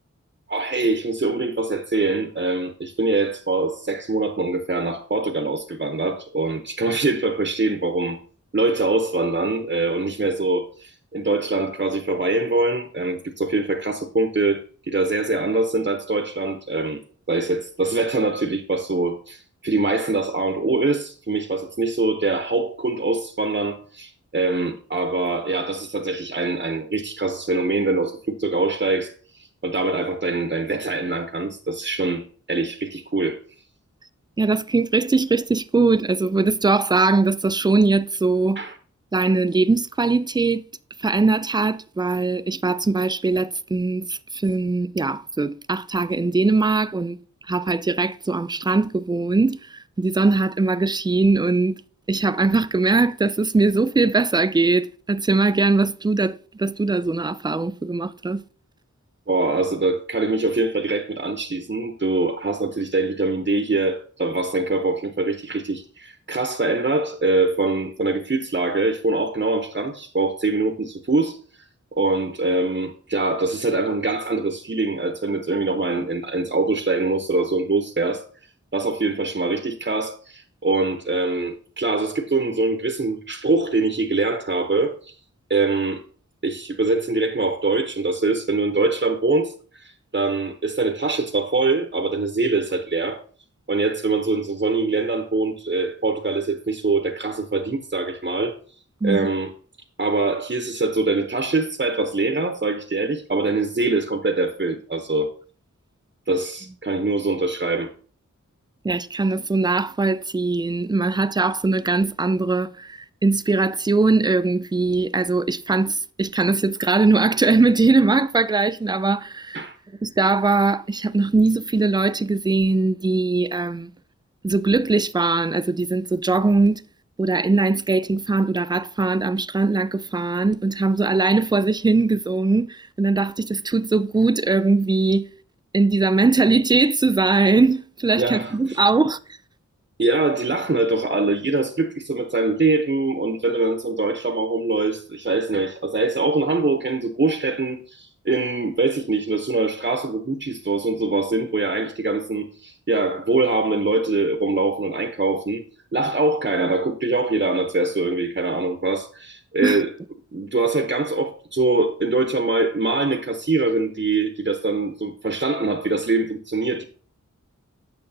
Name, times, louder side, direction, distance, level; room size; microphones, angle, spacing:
voice 1, 0.5-8.2 8.5-14.6 14.9-17.0 17.3-33.4 38.6-38.7 59.3-71.4 71.9-78.2 78.7-85.1 85.5-86.0 86.4-89.5 89.8-93.2 93.7-98.6 99.0-99.5 100.0-105.3 106.3-107.9 119.5-119.8 138.2-138.8 140.0-155.6 155.9-159.9 160.3-166.8, right 3 dB, 35° right, 0.8 m, -23 dB
voice 2, 34.4-38.6 39.1-40.6 41.0-47.2 47.5-51.8 52.1-58.4 99.0-99.3 108.8-119.6 120.0-123.9 124.4-126.8 127.2-135.3 135.7-139.2 159.6-159.8, right 3 dB, 15° right, 0.3 m, -21 dB
8.7 x 6.4 x 2.7 m
wide cardioid pair, 45°, 30 cm